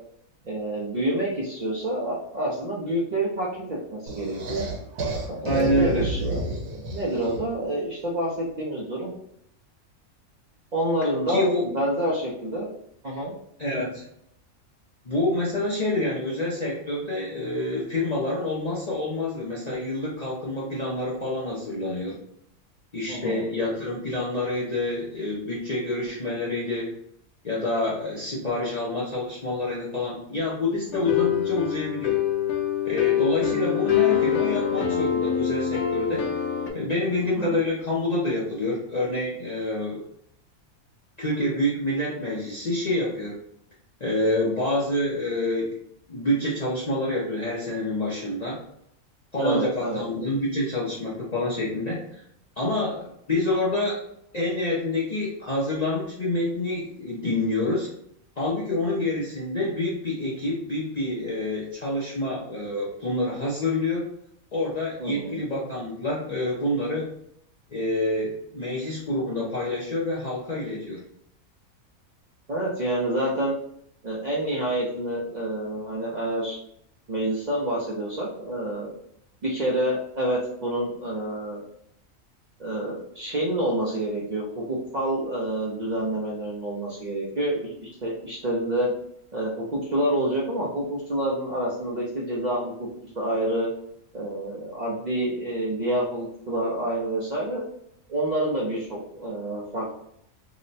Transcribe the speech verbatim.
e, büyümek istiyorsa aslında büyükleri taklit etmesi gerekiyor. E, Aynen öyle. nedir? Nedir o da? E, işte bahsettiğimiz durum. Onların Ki da bu benzer şekilde. Hı hı. evet. Bu mesela şeydir yani özel sektörde e, firmaların olmazsa olmazdır. Mesela yıllık kalkınma planları falan hazırlanıyor. Hı İşte hı. yatırım planlarıydı, e, bütçe görüşmeleriydi ya da e, sipariş alma çalışmalarıydı falan. Ya bu liste uzadıkça uzayabiliyor. E, dolayısıyla bunu her firma yapmak zorunda özel sektörde. E, benim bildiğim kadarıyla kamuda da yapılıyor. Örneğin e, Türkiye Büyük Millet Meclisi şey yapıyor. Ee, bazı e, bütçe çalışmaları yapıyor her senenin başında. Falanca Evet, evet. bakanlığın bütçe çalışması falan şeklinde. Ama biz orada en nihayetindeki hazırlanmış bir metni dinliyoruz. Halbuki onun gerisinde büyük bir ekip, büyük bir e, çalışma e, bunları hazırlıyor. Orada Hı hı. yetkili bakanlıklar e, bunları e, meclis grubunda paylaşıyor ve halka iletiyor. Evet, yani zaten e, en nihayetinde e, hani eğer meclisten bahsediyorsak e, bir kere evet bunun e, e, şeyin olması gerekiyor. Hukuksal e, düzenlemelerinin olması gerekiyor. İşte işlerinde e, hukukçular olacak ama hukukçuların arasında da işte ceza hukukçusu ayrı, e, adli e, diğer hukukçular ayrı vesaire. Onların da birçok e, farklı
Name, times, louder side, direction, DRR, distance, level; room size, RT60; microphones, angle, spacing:
voice 1, 0.4-4.7 5.3-6.4 6.9-9.1 10.7-12.7 13.0-13.3 23.1-23.5 37.4-37.6 49.4-50.0 65.0-65.4 72.5-73.5 74.0-76.6 77.1-78.9 79.4-81.6 82.6-88.9 89.3-92.9 93.2-93.7 94.1-97.6 98.1-99.9, right 1 dB, 50° right, -5 dB, 0.5 m, -28 dB
sound 1, 4.1-7.6, right 1 dB, 85° right, 1.2 m, -31 dB
voice 2, 5.4-6.1 11.3-11.7 13.6-14.0 15.0-22.2 22.9-27.0 27.4-32.2 32.8-36.3 36.7-40.0 41.2-43.4 44.0-45.8 46.1-48.6 49.3-52.2 52.6-54.1 54.3-57.9 58.4-64.1 64.5-67.1 67.7-71.0, left 1 dB, 45° left, -5 dB, 0.5 m, -27 dB
sound 2, 30.9-36.7, left 9 dB, 70° left, 0.8 m, -24 dB
2.9 x 2.1 x 3.9 m, 0.72 s
omnidirectional pair, 1.5 m